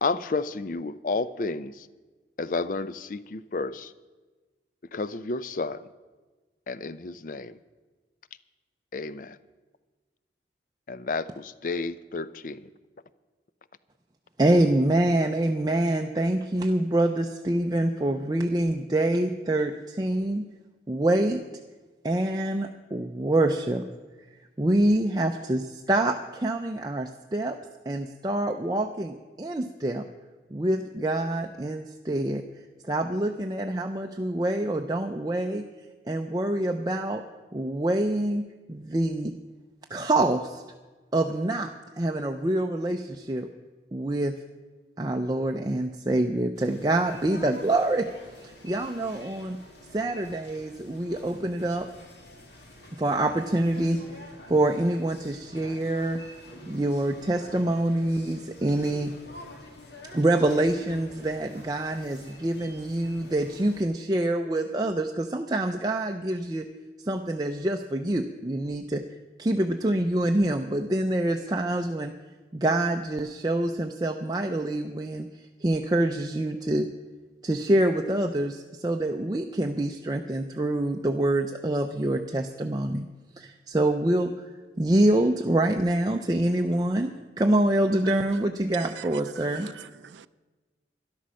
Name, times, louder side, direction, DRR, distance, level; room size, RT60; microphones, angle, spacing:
voice 1, 0.0-1.7 2.4-3.9 4.9-5.8 6.7-7.5 8.9-9.4 10.9-12.6, left 3 dB, 45° left, 15 dB, 0.5 m, -31 dB
voice 2, 14.4-20.5 20.9-21.4 22.0-23.8 24.6-27.6 27.9-30.0 30.5-32.4 32.8-35.6 36.1-37.2 37.5-39.3 39.9-40.6 41.1-41.7 42.0-43.5 43.9-44.3 45.0-48.1 48.4-49.6 49.9-51.9 52.9-56.2 56.7-59.1 60.1-66.7 67.0-69.0 69.4-72.1 72.5-76.9 77.4-83.1 83.4-84.5 84.8-89.7, right 1 dB, 20° right, 4 dB, 0.5 m, -26 dB
sound 1, 46.5-63.8, left 1 dB, 70° left, 2.2 m, -47 dB
voice 3, 88.0-88.4 88.8-90.3, right 8 dB, 80° right, 16 dB, 0.4 m, -44 dB
12.5 x 11.5 x 6.3 m, 1.3 s
head